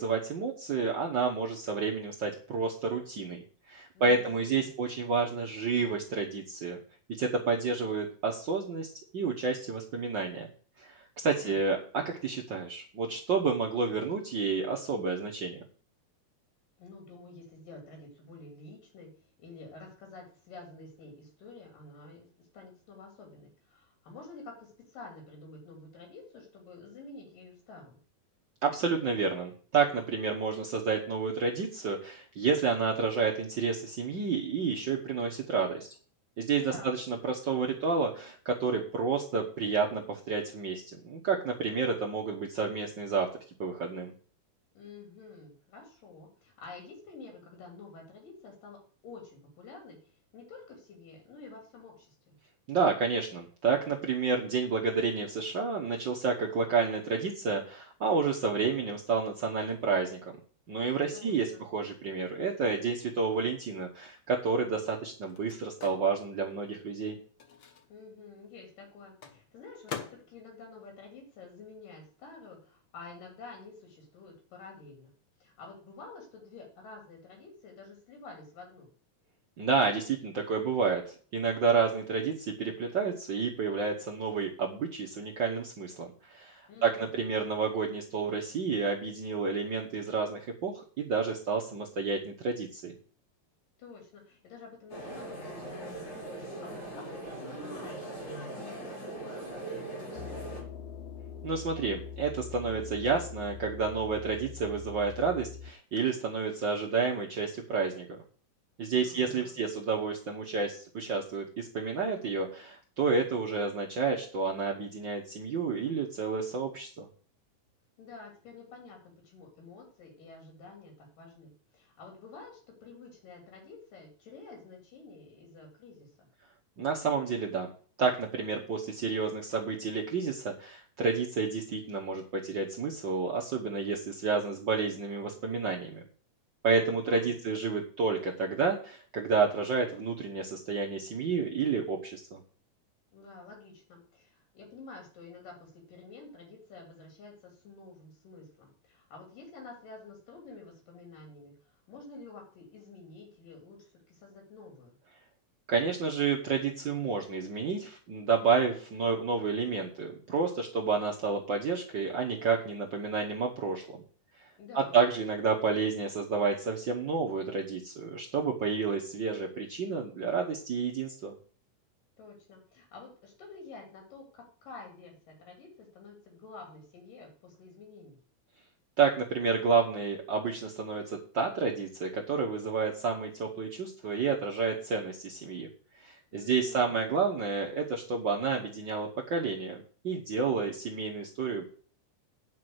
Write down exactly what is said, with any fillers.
вызывать эмоции, она может со временем стать просто рутиной. Поэтому здесь очень важна живость традиции, ведь это поддерживает осознанность и участие в воспоминания. Кстати, а как ты считаешь, вот что бы могло вернуть ей особое значение? Ну, думаю, если сделать традицию более личной или рассказать связанные с ней истории, она и станет снова особенной. А можно ли как-то специально придумать новую традицию, чтобы заменить ею старую? Абсолютно верно. Так, например, можно создать новую традицию, если она отражает интересы семьи и еще и приносит радость. Здесь Так. достаточно простого ритуала, который просто приятно повторять вместе. Ну, как, например, это могут быть совместные завтраки по выходным. Мгм. Хорошо. А есть примеры, когда новая традиция стала очень популярной не только в семье, но и во всем обществе? Да, конечно. Так, например, День благодарения в С Ш А начался как локальная традиция, а уже со временем стал национальным праздником. Но и в России есть Точно. похожий пример. Это День Святого Валентина, который достаточно быстро стал важным для многих людей. Мгм. Есть такое. Ты знаешь, вот все-таки иногда новая традиция заменяет старую, а иногда они существуют параллельно. А вот бывало, что две разные традиции даже сливались в одну? Да, действительно, такое бывает. Иногда разные традиции переплетаются и появляется новый обычай с уникальным смыслом. Так, Мгм. например, новогодний стол в России объединил элементы из разных эпох и даже стал самостоятельной традицией. Точно. Я даже об этом не задумывалась, действительно. А вот как объединить традиции из разных эпох в одну традицию? Ну смотри, это становится ясно, когда новая традиция вызывает радость или становится ожидаемой частью праздника. Здесь, если Мгм. все с удовольствием участь- участвуют и вспоминают ее, то это уже означает, что она объединяет семью или целое сообщество. Да, теперь мне понятно, почему эмоции и ожидания так важны. А вот бывает, что привычная традиция теряет значение из-за кризиса? На самом деле, да. Так, например, после серьезных событий или кризиса традиция действительно может потерять смысл, особенно если связана с болезненными воспоминаниями. Поэтому Мгм. традиции живы только тогда, когда отражают внутреннее состояние семьи или общества. Да, логично. Я понимаю, что иногда после перемен традиция возвращается с новым смыслом. А вот если она связана с трудными воспоминаниями, можно ли ее как-то изменить или лучше все-таки создать новую? Конечно же, традицию можно изменить, ф- добавив но- новые элементы, просто чтобы она стала поддержкой, а никак не напоминанием о прошлом. А Да. также иногда полезнее создавать совсем новую традицию, чтобы появилась свежая причина для радости и единства. Точно. А вот что влияет на то, какая версия традиции становится главной в семье после изменений? Так, например, главной обычно становится та традиция, которая вызывает самые теплые чувства и отражает ценности семьи. Здесь Мгм. самое главное– это чтобы она объединяла поколения и делала семейную историю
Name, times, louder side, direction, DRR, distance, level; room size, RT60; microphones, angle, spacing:
voice 1, 0.0-3.4 3.7-6.8 7.2-10.5 10.8-15.6 28.6-35.9 36.4-43.3 43.6-44.1 52.7-60.2 60.7-67.2 79.6-92.9 101.4-108.2 108.8-117.1 126.8-127.7 128.0-136.0 136.6-142.4 155.7-164.0 164.7-171.3 179.0-185.7 186.0-191.6, right 5 dB, 85° right, 0 dB, 1.0 m, -30 dB
voice 2, 3.9-4.7 11.3-11.8 16.8-28.0 36.6-37.0 44.7-48.8 49.0-52.4 61.1-61.6 67.9-75.1 75.4-78.9 86.7-87.3 93.8-95.6 95.9-96.1 96.4-100.7 108.9-109.5 118.0-119.0 119.2-126.3 136.7-137.3 143.1-155.0 164.6-165.0 172.2-178.2 186.3-186.9, left 3 dB, 90° left, 1 dB, 4.4 m, -49 dB
Microwave oven, 64.1-72.1 72.3-74.2, left 6 dB, 55° left, 1.4 m, -48 dB
sound 1, 94.9-100.6, right 2 dB, 30° left, 5.5 m, -40 dB
sound 2, 100.2-105.7, left 7 dB, 75° left, 2.3 m, -43 dB
9.5 x 5.2 x 7.9 m, 0.43 s
omnidirectional pair, 3.7 m